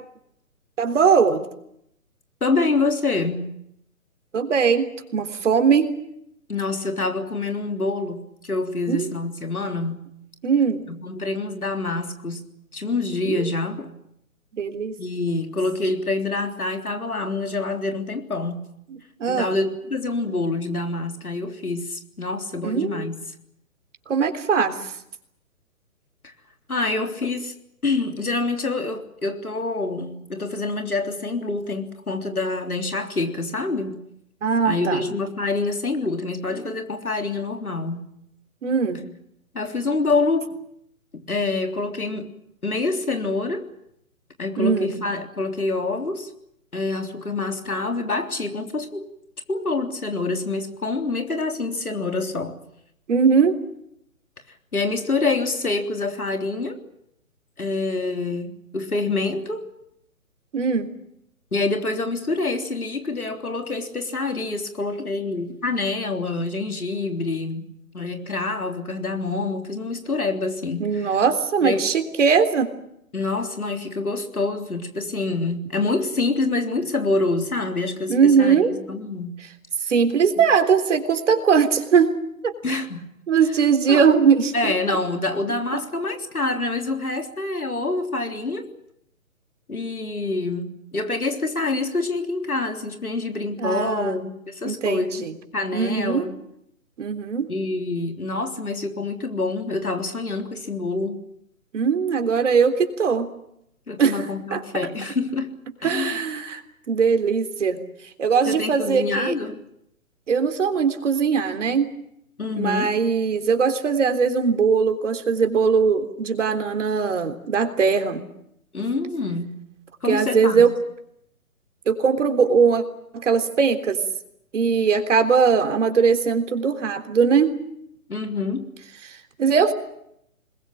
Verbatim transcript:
Tá boa? Tô bem, e você? Tô bem, tô com uma fome. Nossa, eu tava comendo um bolo que eu fiz esse Hum, final de semana. Eu hum, comprei uns damascos, tinha uns dias já, delícia. e coloquei ele pra hidratar e tava lá na geladeira um tempão. Falei, "Dá, Ah, eu vou fazer um bolo de damasco, aí eu fiz. Nossa, bom hum, demais. como é que faz? Ah, eu fiz. Geralmente eu, eu, eu tô, eu tô fazendo uma dieta sem glúten por conta da, da enxaqueca, sabe? Ah, Aí eu tá. deixo uma farinha sem glúten, mas pode fazer com farinha normal. Hum, Aí eu fiz um bolo. É, eu coloquei meia cenoura, aí coloquei, hum, fa- coloquei ovos, é, açúcar mascavo e bati, como se fosse um, tipo um bolo de cenoura, assim, mas com meio pedacinho de cenoura só. uhum, E aí misturei os secos, a farinha, é, o fermento, hum, e aí depois eu misturei esse líquido e aí eu coloquei especiarias, coloquei canela, gengibre, é, cravo, cardamomo, fiz uma mistureba assim. Nossa, E mas que eu chiqueza. Nossa, não, e fica gostoso. Tipo assim, é muito simples, mas muito saboroso, sabe? Acho que as especiarias Uhum. estão. Simples nada, você custa quanto? Nos dias de Não, hoje. é, não, o, da, o damasco é o mais caro, né? Mas o resto é ovo, farinha e eu peguei especiarias que eu tinha aqui em casa, assim, tipo gengibre em pó, Ah, essas coisas, entendi. canela. Uhum, uhum. E, nossa, mas ficou muito bom. Eu tava sonhando com esse bolo Hum, agora eu que tô. pra tomar com café. Delícia. Eu gosto Você de tem fazer aqui. cozinhado? Eu não sou muito de cozinhar, né? Uhum. Mas eu gosto de fazer, às vezes, um bolo. Gosto de fazer bolo de banana da terra. Hum. Porque Como às você vezes eu, faz? eu compro bo- o- aquelas pencas e acaba amadurecendo tudo rápido, né? Uhum. Mas eu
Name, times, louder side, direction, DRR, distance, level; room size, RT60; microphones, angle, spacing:
voice 1, 0.8-1.4 4.3-5.9 8.9-9.1 10.4-10.8 13.3-13.4 14.6-14.9 19.2-19.5 22.6-23.1 24.1-24.8 34.4-35.0 38.6-39.0 44.6-44.9 53.1-53.6 60.5-60.9 70.8-72.7 78.1-78.7 79.9-82.1 82.4-82.5 83.3-85.0 93.6-94.2 94.6-95.3 95.7-96.2 97.0-97.5 101.7-103.3 104.0-104.2 104.5-104.6 105.8-106.6 106.9-107.8 108.2-109.3 110.3-111.9 112.6-118.2 120.0-120.7 121.9-122.8 123.1-124.0 124.5-127.6 129.1-129.7, right 6 dB, 55° right, 7 dB, 3.6 m, -20 dB
voice 2, 2.4-3.5 6.5-10.1 10.9-13.9 15.0-18.7 19.3-23.2 26.7-27.5 27.8-34.0 34.6-38.1 39.5-40.6 41.1-42.3 42.6-43.7 44.4-46.3 46.7-49.1 49.5-52.6 54.7-56.8 57.6-59.7 61.5-71.2 71.6-71.9 73.1-79.3 82.6-83.1 83.9-84.1 84.5-88.7 89.7-95.2 95.5-96.4 97.5-101.2 103.9-105.5 105.8-106.2 108.5-109.6 112.4-112.9 118.7-119.6 120.0-120.6 128.1-128.7, left 3 dB, 85° left, 5 dB, 3.7 m, -26 dB
26.0 x 21.5 x 8.8 m, 0.76 s
figure-of-eight pair, 140°, 43 cm